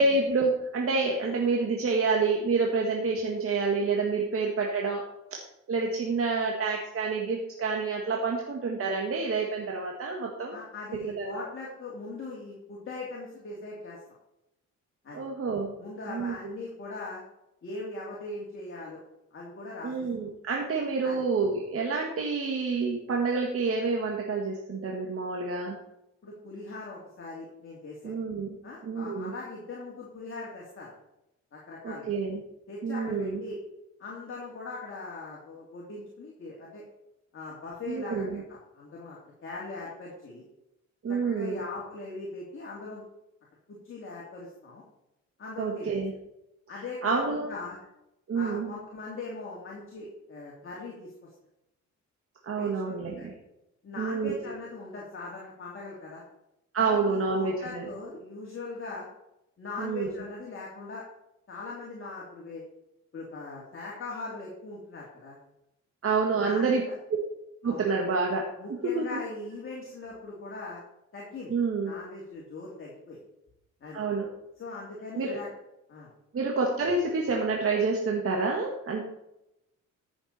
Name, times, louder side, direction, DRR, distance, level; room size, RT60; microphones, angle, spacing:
voice 1, 0.0-5.0 5.3-5.4 5.7-10.6 10.9-11.4 15.1-15.8 16.1-16.5 19.8-25.8 28.0-28.6 28.8-29.3 31.8-32.4 32.8-33.4 37.9-38.4 41.0-41.6 45.6-46.1 47.0-47.5 48.3-48.7 52.4-53.3 54.0-54.5 56.7-57.9 59.8-60.2 66.0-66.8 67.6-68.4 68.7-69.2 71.5-71.9 73.9-74.3 75.2-75.4 76.3-79.0, right 4 dB, 50° right, 0 dB, 1.8 m, -28 dB
voice 2, 10.5-14.0 15.0-15.2 15.8-17.2 17.6-19.0 19.3-20.1 21.0-21.2 26.2-28.1 28.6-30.9 31.5-32.1 32.7-33.5 34.0-36.8 37.3-40.4 41.1-43.0 43.7-44.8 45.4-45.9 46.7-47.8 48.3-51.1 52.6-52.8 53.2-53.3 53.8-56.2 56.8-59.1 59.6-61.0 61.5-62.6 63.1-65.4 66.4-66.8 67.6-67.8 68.6-70.8 71.1-73.2 73.8-74.0 74.6-75.5 75.9-76.1, left 3 dB, 45° left, -4 dB, 3.1 m, -40 dB
14.0 x 7.1 x 4.3 m, 0.87 s
cardioid pair, 90°, 30 cm